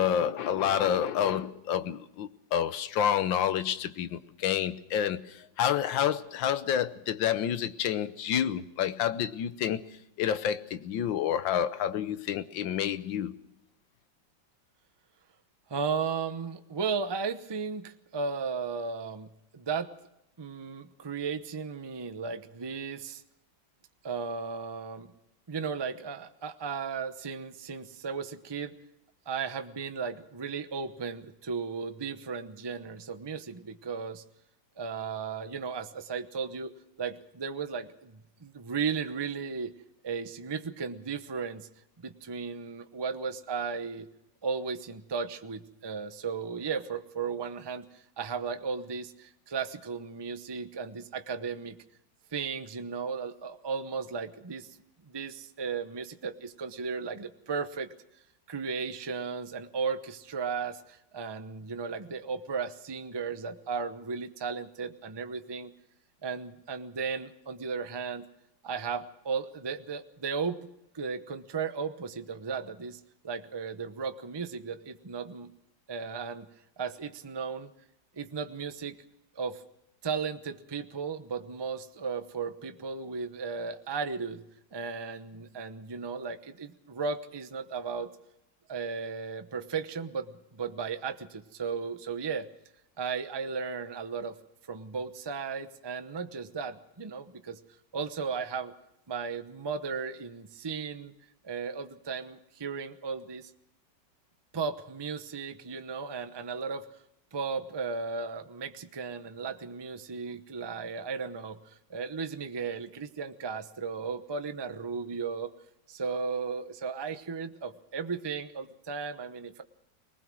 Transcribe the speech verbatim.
uh, a lot of, of of of strong knowledge to be gained. And how how's how's that did that music change you? Like, how did you think it affected you, or how how do you think it made you? Um, well, I think um, that mm, creating me like this, um, you know, like uh, uh, uh, since since I was a kid, I have been like really open to different genres of music because, uh, you know, as as I told you, like there was like really really a significant difference between what was I always in touch with. Uh, so yeah, for for one hand, I have like all this classical music and these academic things, you know, al- almost like this this uh, music that is considered like the perfect creations and orchestras, and you know like the opera singers that are really talented and everything. And and then on the other hand, I have all the the the, op- the contrary opposite of that, that is like uh, the rock music, that it's not uh, and as it's known, it's not music of talented people, but most uh, for people with uh, attitude. And and you know like it, it rock is not about uh, perfection, but but by attitude. So so yeah, i i learn a lot of from both sides. And not just that, you know because also I have my mother in scene, uh, all the time hearing all this pop music, you know, and, and a lot of pop, uh, Mexican and Latin music, like, I don't know, uh, Luis Miguel, Cristian Castro, Paulina Rubio. So, so I hear it of everything all the time. I mean, if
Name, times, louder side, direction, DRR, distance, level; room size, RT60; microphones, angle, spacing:
voice 1, 0.0-9.8 10.2-13.4, left 9 dB, 85° left, 13 dB, 1.7 m, -29 dB
voice 2, 15.7-19.9 20.4-23.2 24.0-25.1 25.5-28.7 29.3-34.2 34.8-36.7 37.0-39.7 40.0-41.7 42.0-44.1 44.4-51.8 52.3-54.8 55.1-57.9 58.5-65.7 66.2-68.3 68.6-70.7 70.9-75.5 75.9-76.5 76.8-77.7 78.2-79.0 79.3-79.6 80.0-84.4 84.7-88.1 88.7-92.5 93.0-94.4 94.7-97.6 97.9-98.7 99.1-101.1 101.4-103.5 104.5-107.0 107.3-115.5 115.9-119.6, right 5 dB, 25° right, 9 dB, 0.6 m, -35 dB
22.0 x 20.0 x 6.2 m, 0.84 s
omnidirectional pair, 2.0 m